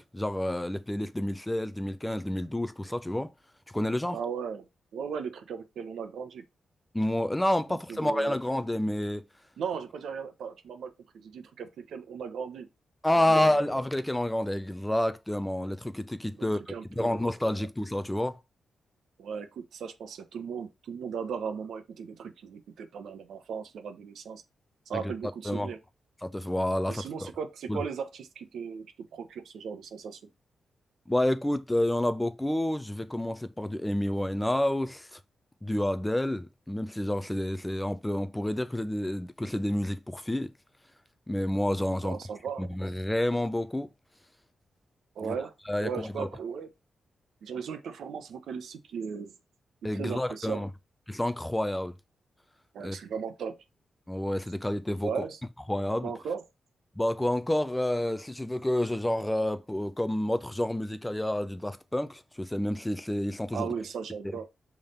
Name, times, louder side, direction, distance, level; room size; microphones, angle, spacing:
voice 1, 0.0-3.3 3.7-4.2 6.9-9.2 13.0-18.4 24.9-25.1 25.4-25.7 26.2-27.3 27.7-27.8 31.1-35.2 35.6-40.5 41.3-42.2 42.6-43.9 45.2-45.4 45.7-46.3 49.8-50.7 51.1-51.9 52.8-53.0 54.1-55.2 55.7-56.1 57.0-63.7, left 1 dB, 10° left, 0.5 m, -29 dB
voice 2, 4.1-4.7 4.9-6.4 7.9-8.4 9.6-12.7 13.3-13.6 16.4-17.3 19.2-24.4 24.9-25.8 26.9-30.2 42.0-42.7 45.1-45.5 45.8-46.7 47.4-49.3 49.9-50.7 52.7-53.5 55.0-55.4 56.0-56.4 63.5-64.5, right 6 dB, 85° right, 1.0 m, -37 dB
5.3 x 3.6 x 5.5 m
wide cardioid pair, 130°, 0 cm